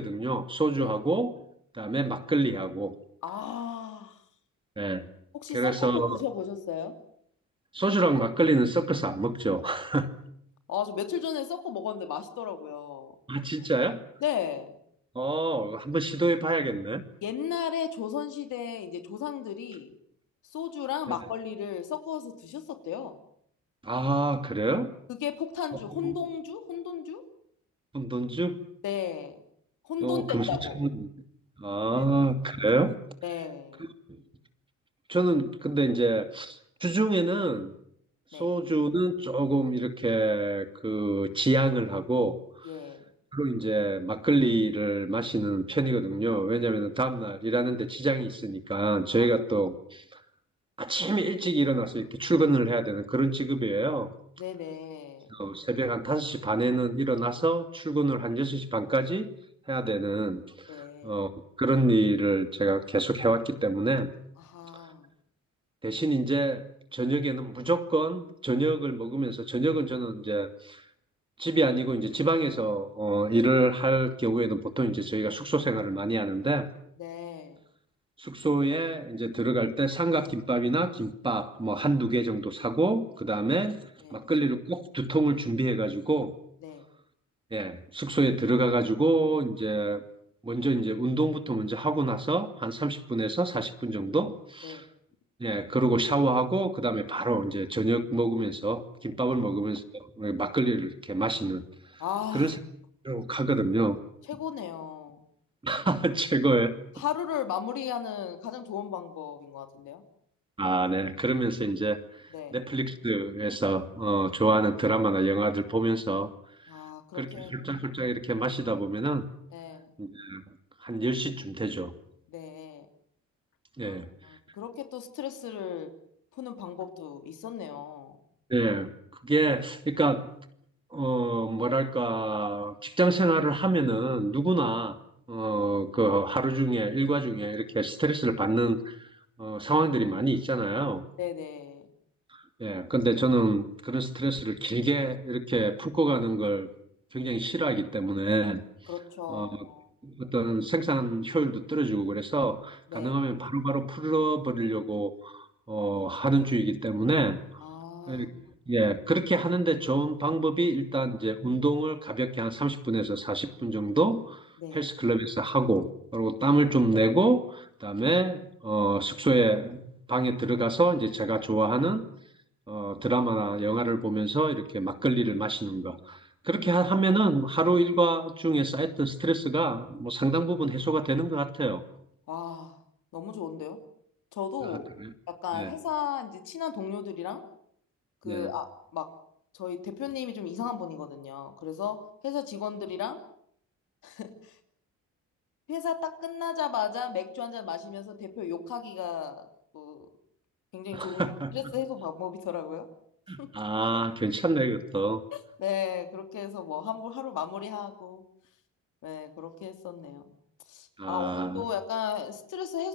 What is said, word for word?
거든요. 소주하고 그다음에 막걸리하고. 아. 네. 혹시 섞어서 그래서 드셔보셨어요? 소주랑 막걸리는 섞어서 안 먹죠. 아, 저 며칠 전에 섞어 먹었는데 맛있더라고요. 아, 진짜요? 네. 어, 한번 시도해 봐야겠네. 옛날에 조선시대 이제 조상들이 소주랑 네. 막걸리를 섞어서 드셨었대요. 아, 그래요? 그게 폭탄주, 어, 혼동주? 혼돈주? 혼돈주? 네. 어, 그것이 혼돈된다고. 처음. 아, 그래요? 네. 저는 근데 이제 주중에는 네. 소주는 조금 이렇게 그 지양을 하고 예. 그리고 이제 막걸리를 마시는 편이거든요. 왜냐하면 다음날 일하는데 지장이 있으니까 아, 저희가 또 아침에 일찍 일어나서 이렇게 출근을 해야 되는 그런 직업이에요. 네네. 어, 새벽 한 다섯 시 반에는 일어나서 출근을 한 여섯 시 반까지 해야 되는 네. 어, 그런 일을 제가 계속 해왔기 때문에 아하. 대신 이제 저녁에는 무조건 저녁을 먹으면서 저녁은 저는 이제 집이 아니고 이제 지방에서 어, 일을 할 경우에는 보통 이제 저희가 숙소 생활을 많이 하는데 네. 숙소에 이제 들어갈 때 삼각김밥이나 김밥 뭐 한두 개 정도 사고 그다음에 네. 막걸리를 꼭 두 통을 준비해 가지고 네. 예, 숙소에 들어가 가지고 이제 먼저 이제 운동부터 먼저 하고 나서 한 삼십 분에서 사십 분 정도 네. 예, 그러고 샤워하고 그다음에 바로 이제 저녁 먹으면서 김밥을 네. 먹으면서 막걸리를 이렇게 마시는 그런 아, 생각을 하거든요. 최고네요. 최고예요. 하루를 마무리하는 가장 좋은 방법인 것 같은데요? 아, 네. 그러면서 이제 네. 넷플릭스에서 어, 좋아하는 드라마나 영화들 보면서 아, 그렇게 그렇게, 훌쩍훌쩍 이렇게 마시다 보면은 네. 이제 한 열 시쯤 되죠. 네. 아, 예. 그렇게 또 스트레스를 푸는 방법도 있었네요. 예. 그게 그러니까 어 뭐랄까 직장 생활을 하면은 누구나 어 그 하루 중에 일과 중에 이렇게 스트레스를 받는 어 상황들이 많이 있잖아요. 네네. 예. 근데 저는 그런 스트레스를 길게 이렇게 풀고 가는 걸 굉장히 싫어하기 때문에 어, 그렇죠. 어떤 생산 효율도 떨어지고 그래서 네. 가능하면 바로바로 풀어버리려고 어, 하는 주의이기 때문에 아, 예, 그렇게 하는데 좋은 방법이 일단 이제 운동을 가볍게 한 삼십 분에서 사십 분 정도 네. 헬스클럽에서 하고 그리고 땀을 좀 내고 그다음에 어, 숙소에 방에 들어가서 이제 제가 좋아하는 어, 드라마나 영화를 보면서 이렇게 막걸리를 마시는 거. 그렇게 하- 하면은 하루 일과 중에 쌓였던 스트레스가 뭐 상당 부분 해소가 되는 것 같아요. 와, 너무 좋은데요? 아, 저도 그래요? 약간 네, 회사 이제 친한 동료들이랑 그, 네, 아, 막 저희 대표님이 좀 이상한 분이거든요. 그래서 회사 직원들이랑 회사 딱 끝나자마자 맥주 한 잔 마시면서 대표 욕하기가 또 굉장히 좋은 스트레스 해소 방법이더라고요. 아, 괜찮네, 이것도. 네, 그렇게 해서 뭐 하루, 하루 마무리하고, 네, 그렇게 했었네요. 아, 오늘 아. 또 약간 스트레스 해소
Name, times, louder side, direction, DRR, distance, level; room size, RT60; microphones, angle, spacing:
voice 1, 0.0-1.3 1.7-2.9 4.8-5.1 5.5-6.2 7.7-10.2 13.3-14.0 15.1-17.0 21.1-21.2 23.8-24.9 26.0-26.1 27.9-28.6 30.0-31.1 31.6-32.9 34.1-34.2 35.1-37.7 38.3-42.7 43.3-50.0 50.8-54.1 55.3-59.3 59.7-61.3 61.6-64.1 65.8-66.6 66.9-70.8 71.4-76.7 78.2-83.8 84.1-86.3 87.5-90.0 90.4-94.9 95.4-101.6 102.3-102.6 103.0-104.0 105.6-106.7 110.6-112.2 112.5-116.3 117.1-119.3 120.0-120.4 120.8-121.9 123.8-124.1 128.5-128.9 129.2-130.3 130.9-135.0 135.3-139.1 139.4-141.0 142.3-146.7 147.1-148.6 149.3-149.5 150.0-157.4 158.1-158.3 158.7-164.5 164.7-172.1 172.7-181.8 184.6-184.7 185.0-185.1 185.5-185.7 188.2-188.5 200.9-201.7 203.3-205.2 211.0-211.6, right 2 dB, 15° right, 8 dB, 2.7 m, -27 dB
voice 2, 3.2-4.2 5.3-6.9 10.7-13.1 14.2-14.7 17.2-19.9 20.5-23.2 25.1-27.2 28.8-29.4 29.8-30.8 31.9-32.0 32.6-32.7 33.2-33.9 38.3-38.5 42.6-43.0 49.2-49.3 54.4-55.3 60.7-61.1 64.5-65.1 77.0-77.6 84.0-84.3 86.6-86.9 94.6-94.8 99.3-99.5 102.0-102.5 104.3-105.2 107.0-110.0 112.3-112.6 116.7-117.6 119.5-119.9 122.3-122.9 123.8-125.9 126.4-128.1 141.2-141.8 148.9-149.9 152.9-153.1 157.6-158.3 164.6-164.8 176.5-176.7 182.3-182.8 183.1-183.8 184.3-184.8 185.3-187.4 188.2-188.7 188.9-189.1 189.5-193.2 194.0-194.5 195.7-199.5 199.7-200.1 200.7-202.9 203.4-203.5 205.3-208.2 209.0-210.3 210.7-212.9, left 9 dB, 80° left, 7 dB, 3.1 m, -35 dB
28.5 x 20.5 x 7.8 m, 0.70 s
cardioid pair, 90°, 30 cm